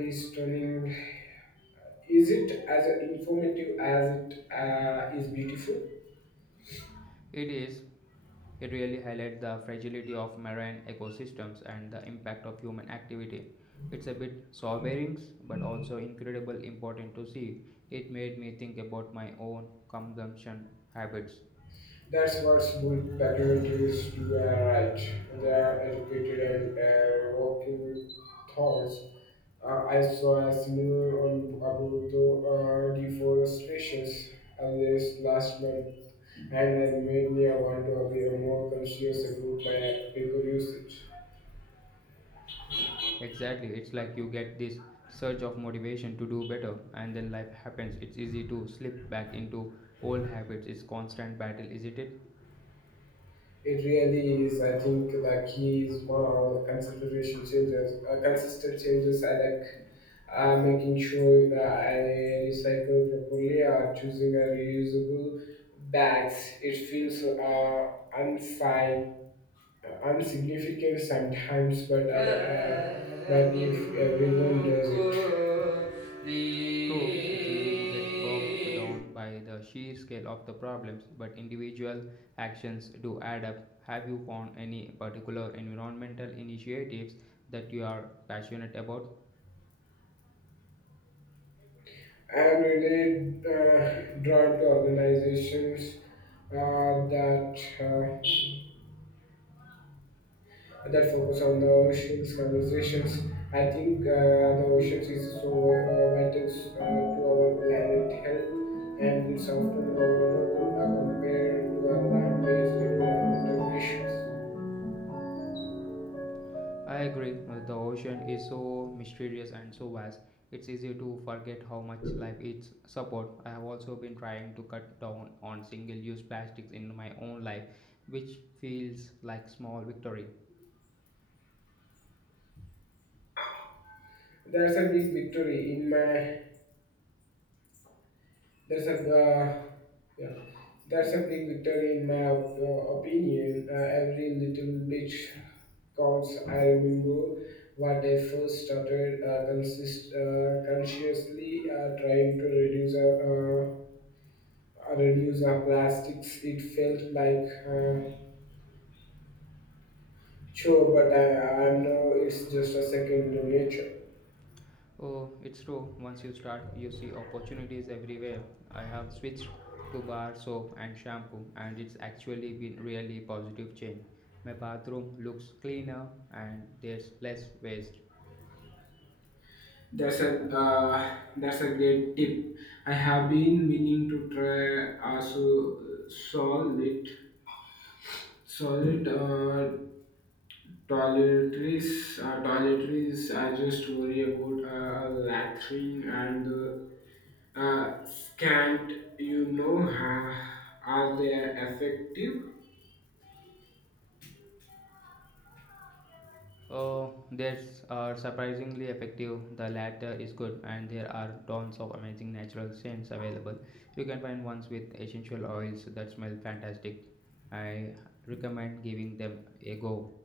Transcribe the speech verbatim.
Studying, is it as informative as it uh, is beautiful? It is. It really highlights the fragility of marine ecosystems and the impact of human activity. It's a bit sobering, but also incredibly important to see. It made me think about my own consumption habits. That's what good documentaries do, uh, right? They are educated and uh, walking thoughts. Uh, I saw a similar on about the uh, deforestation uh, last last month, and it made me want to be more conscious about my paper usage. Exactly. It's like you get this surge of motivation to do better, and then life happens. It's easy to slip back into old habits. It's constant battle, isn't it? It really is. I think the key is more on the concentration changes, uh, consistent changes. I like uh, making sure that I recycle properly or choosing a reusable bags. It feels uh, unsign, uh, insignificant sometimes, but I, uh, but if everyone does it, True, it's easy to get bogged down by the sheer scale of the problems, but individual actions do add up. Have you found any particular environmental initiatives that you are passionate about? I'm really uh, drawn to organizations uh, that. Uh, that focus on the oceans conversations. I think uh, the oceans is so uh, vital uh, to our planet health, and it's often vulnerable uh, compared to our land-based environmental issues. I agree, uh, the ocean is so mysterious and so vast. It's easy to forget how much life is support. I have also been trying to cut down on single use plastics in my own life, which feels like small victory. There's a big victory in my. There's a uh, yeah. That's a big victory in my op- uh, opinion. Uh, every little bit counts. I remember what I first started uh, consist, uh, consciously uh, trying to reduce uh, uh, uh, reduce our plastics. It felt like uh, chore, but I, I know it's just a second nature. Oh, it's true. Once you start, you see opportunities everywhere. I have switched to bar soap and shampoo, and it's actually been really positive change. My bathroom looks cleaner and there's less waste. That's a uh, that's a great tip. I have been meaning to try also solid solid uh, toiletries. Uh, toiletries. I just worry about uh, lathering and the uh, scant. You know, uh, are they effective? Oh, that's are surprisingly effective. The latter is good, and there are tons of amazing natural scents available. You can find ones with essential oils that smell fantastic. I recommend giving them a go.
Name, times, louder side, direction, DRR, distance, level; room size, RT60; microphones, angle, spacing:
voice 1, 0.0-1.4 1.8-4.2 4.5-5.8 6.7-7.0 13.8-13.9 15.5-15.7 21.8-29.0 29.6-34.3 34.6-35.8 36.3-41.2 42.5-43.4 53.6-59.7 60.3-65.3 65.8-69.0 69.8-72.8 73.3-75.4 91.9-95.9 96.3-98.7 99.6-99.7 100.6-108.5 109.0-114.0 115.6-115.7 122.0-122.2 133.4-134.2 134.5-136.4 138.7-139.6 140.2-145.5 146.0-147.3 147.8-153.7 154.8-158.1 160.5-163.9 167.2-167.3 168.8-168.9 169.8-169.9 178.5-178.6 179.6-187.2 187.5-189.7 190.9-196.7 197.5-202.3 203.2-203.5 204.4-205.2 205.7-206.4, left 1 dB, 50° left, -2 dB, 1.8 m, -28 dB
voice 2, 7.3-7.8 8.6-13.4 13.9-17.6 17.9-20.7 20.9-21.4 43.2-44.8 45.1-52.1 76.5-89.1 116.6-120.2 120.5-130.3 130.6-130.7 164.7-169.5 169.9-174.0 174.4-177.9 206.7-216.9 217.5-220.1, left 1 dB, 5° left, 3 dB, 0.6 m, -39 dB
sound 1, 72.1-79.0, right 1 dB, 65° right, 1.8 m, -32 dB
sound 2, 104.3-117.8 118.1-119.1 119.8-119.9, equal, 25° left, 2.1 m, -33 dB
7.3 x 4.7 x 3.2 m, 0.72 s
head